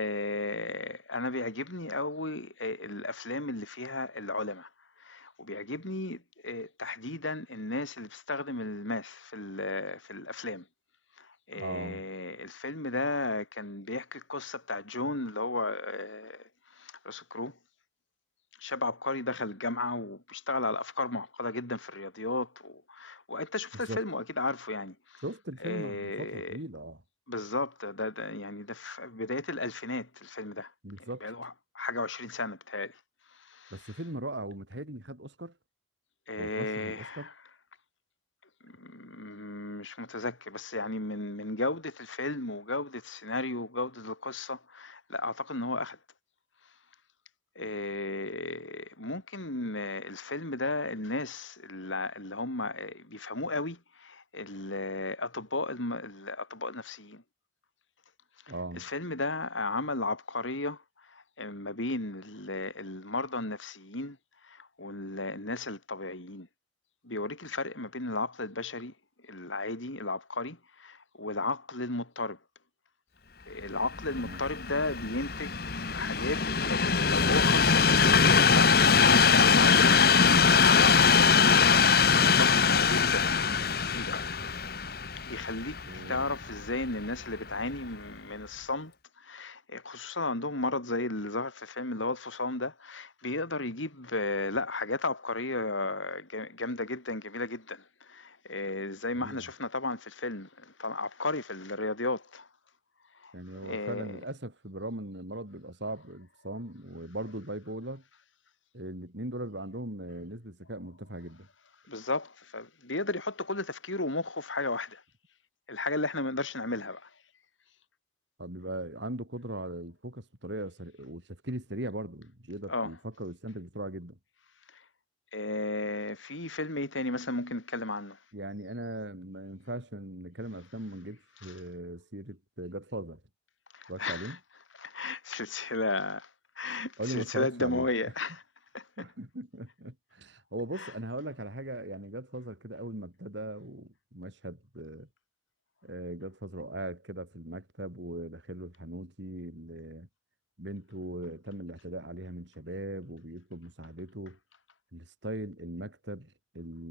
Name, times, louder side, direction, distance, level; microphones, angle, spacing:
voice 1, 0.0-4.7 5.0-10.6 11.2-16.5 16.8-17.6 18.6-25.2 25.6-26.6 27.3-30.7 31.0-33.0 33.4-34.0 36.3-37.3 38.6-46.0 47.5-57.2 58.5-64.2 64.4-66.5 67.0-68.9 69.2-72.4 73.5-84.2 85.2-102.5 103.2-104.1 111.9-115.0 115.7-117.1 122.7-122.9 124.7-124.8 125.3-128.2 131.4-131.5 133.7-134.4 134.8-136.3 136.6-138.4 138.7-138.9 140.8-140.9, left 2 dB, 85° left, 6.2 m, -34 dB
voice 2, 11.5-12.0 23.9-24.0 25.2-27.0 30.8-31.3 33.7-35.5 36.4-37.3 58.5-58.9 74.2-74.4 85.8-86.4 99.1-99.5 103.3-108.0 108.7-111.5 118.4-124.2 128.3-133.2 133.9-134.4 137.0-137.9 139.0-145.1 145.8-150.1 150.6-154.4 154.9-156.9, right 1 dB, 70° right, 7.0 m, -39 dB
Train, 73.8-87.1 87.7-87.9, left 5 dB, 55° left, 1.7 m, -23 dB
head